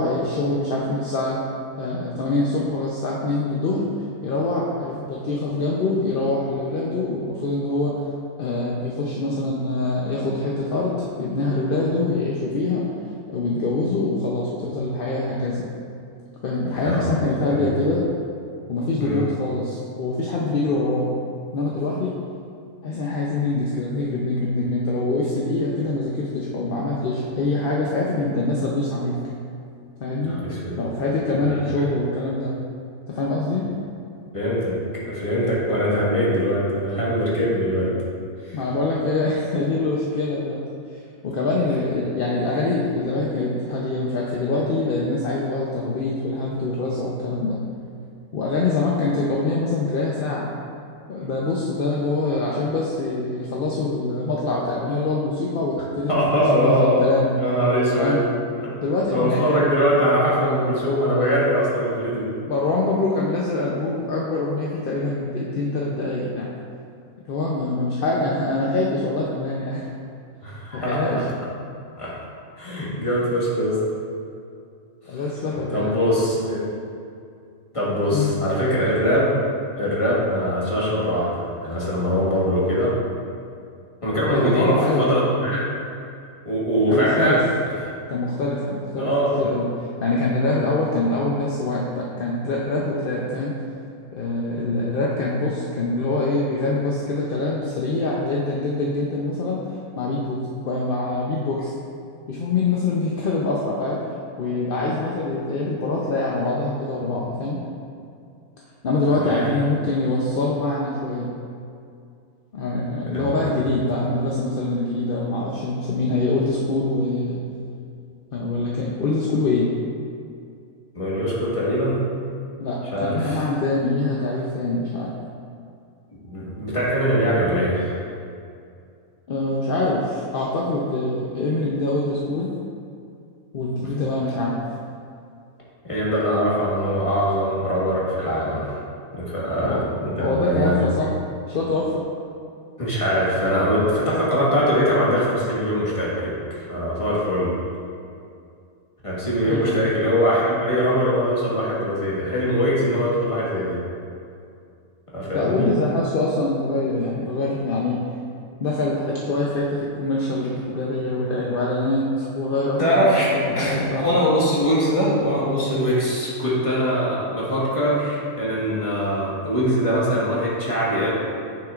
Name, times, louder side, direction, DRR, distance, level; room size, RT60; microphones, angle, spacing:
voice 1, 0.0-1.4 1.8-3.9 4.2-8.0 8.4-12.8 13.3-15.6 16.4-18.0 18.7-21.1 21.5-22.1 22.8-29.2 30.0-30.4 30.8-32.5 33.1-33.7 38.5-40.6 41.2-47.6 48.3-50.5 51.1-57.4 58.0-58.2 58.8-59.7 62.4-66.5 67.3-69.9 70.7-71.2 75.1-75.9 78.1-78.4 84.2-85.2 86.9-87.4 88.1-89.1 89.4-93.5 94.1-99.6 100.0-101.7 102.3-104.0 104.4-107.6 108.8-111.3 112.5-117.4 118.3-119.7 122.6-125.1 129.3-132.5 133.5-134.6 139.6-139.8 140.2-141.1 141.5-142.0 149.4-149.9 155.3-158.0 158.6-163.1 163.3-164.2, left 2 dB, 50° left, -4 dB, 0.7 m, -24 dB
voice 2, 16.8-17.2 17.5-17.7 19.0-19.2 30.3-30.7 31.4-31.6 34.3-34.8 35.1-37.9 38.4-38.6 56.1-57.1 57.4-58.2 58.6-58.7 59.1-62.3 70.4-71.2 72.0-72.1 72.6-73.8 75.1-75.2 75.7-76.6 77.7-79.3 79.8-82.9 84.0-85.6 86.4-87.4 89.0-89.4 109.1-109.5 113.1-113.3 120.9-122.0 122.9-123.4 126.2-128.0 135.8-138.7 139.1-140.9 142.8-147.5 149.0-153.8 155.1-155.8 162.8-171.1, equal, 20° left, -7 dB, 1.6 m, -22 dB
10.0 x 6.2 x 2.5 m, 2.4 s
omnidirectional pair, 1.5 m